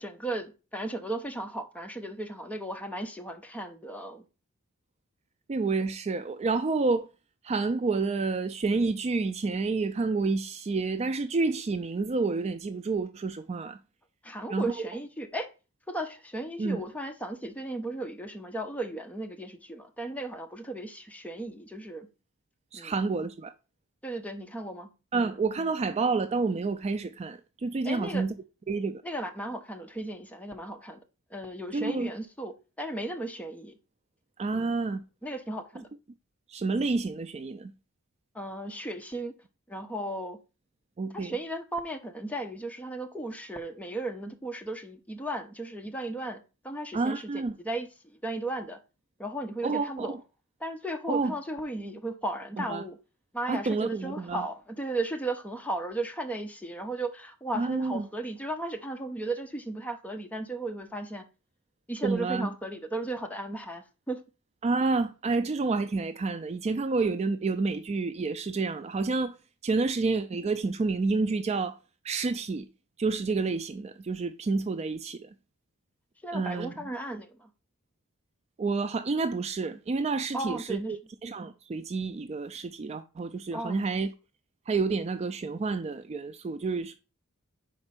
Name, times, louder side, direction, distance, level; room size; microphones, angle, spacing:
voice 1, 0.0-4.2 14.2-15.5 15.9-22.1 22.7-22.9 24.0-25.3 27.8-28.2 29.0-31.0 31.3-33.8 34.5-34.8 35.2-35.9 38.3-39.4 39.7-40.4 41.1-48.8 49.2-50.1 50.6-53.0 53.3-61.2 61.9-64.2 76.2-77.5 80.3-80.9 83.5-83.8, right 1 dB, 5° left, 0.8 m, -35 dB
voice 2, 5.5-7.1 7.4-13.8 14.5-14.8 16.6-16.8 22.7-23.5 25.1-28.3 28.7-29.0 31.7-32.1 34.4-35.0 36.5-37.7 41.0-41.4 46.9-47.5 49.6-50.2 51.1-51.4 52.6-52.8 53.5-54.4 57.6-58.0 62.0-62.5 64.6-69.4 69.6-71.8 72.0-72.7 73.0-75.3 76.3-76.7 78.6-84.1 84.7-87.0, right 3 dB, 30° right, 0.3 m, -29 dB
5.2 x 4.4 x 5.7 m
head